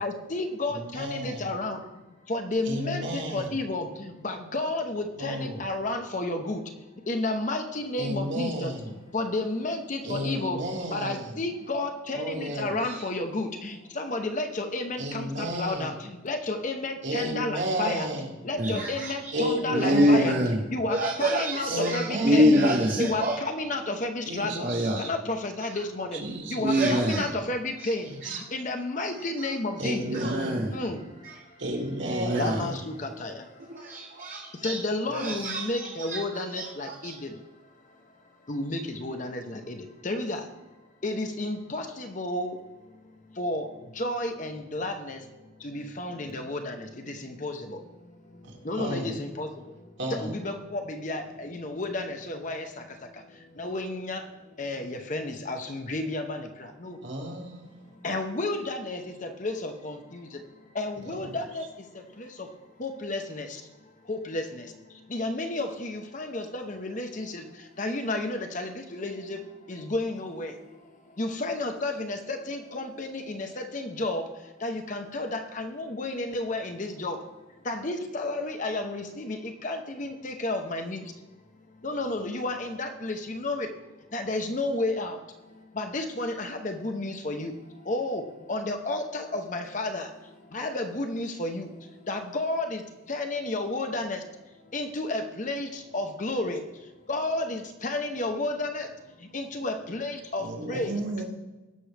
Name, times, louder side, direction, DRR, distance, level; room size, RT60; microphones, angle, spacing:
voice 1, 0.0-1.8 2.3-6.6 7.1-8.7 9.1-18.1 18.4-20.3 20.7-22.5 23.0-24.7 25.0-26.2 26.5-28.1 28.5-30.0 30.7-31.0 32.3-33.4 34.6-37.3 38.5-39.8 40.0-40.4 41.0-42.6 43.4-43.7 44.0-45.2 45.6-47.8 48.6-49.5 50.1-52.6 53.6-54.2 54.6-56.5 56.8-57.0 58.0-60.0 60.8-61.6 62.2-62.3 62.8-63.5 64.1-64.6 65.1-67.4 67.8-69.4 69.7-70.5 71.2-74.2 74.6-77.2 77.7-81.0 81.8-83.7 84.1-85.2 85.8-87.5 87.9-88.2 88.5-90.1 90.5-91.7 92.1-92.8 93.1-94.2 94.7-96.6 97.1-98.9 99.3-100.9, left 2 dB, 35° left, 5 dB, 0.8 m, -31 dB
voice 2, 0.7-1.5 2.6-3.6 5.2-5.6 8.0-8.9 10.0-11.4 12.1-13.1 15.0-15.9 17.0-18.3 19.3-20.6 21.7-23.0 24.3-25.1 26.1-27.2 28.1-28.4 29.8-30.7 31.6-32.7 48.4-49.1 50.0-50.3 57.0-57.8 61.2-61.4 100.4-101.2, right 1 dB, 65° right, -1 dB, 2.2 m, -32 dB
voice 3, 18.6-20.6 20.9-23.4 24.6-25.0 26.6-27.3 27.8-27.9 28.2-28.3 29.4-29.5 30.1-30.8 31.2-31.3 32.1-32.6 33.6-37.2, equal, 40° right, 0 dB, 0.9 m, -26 dB
17.5 x 6.1 x 3.4 m, 1.1 s
head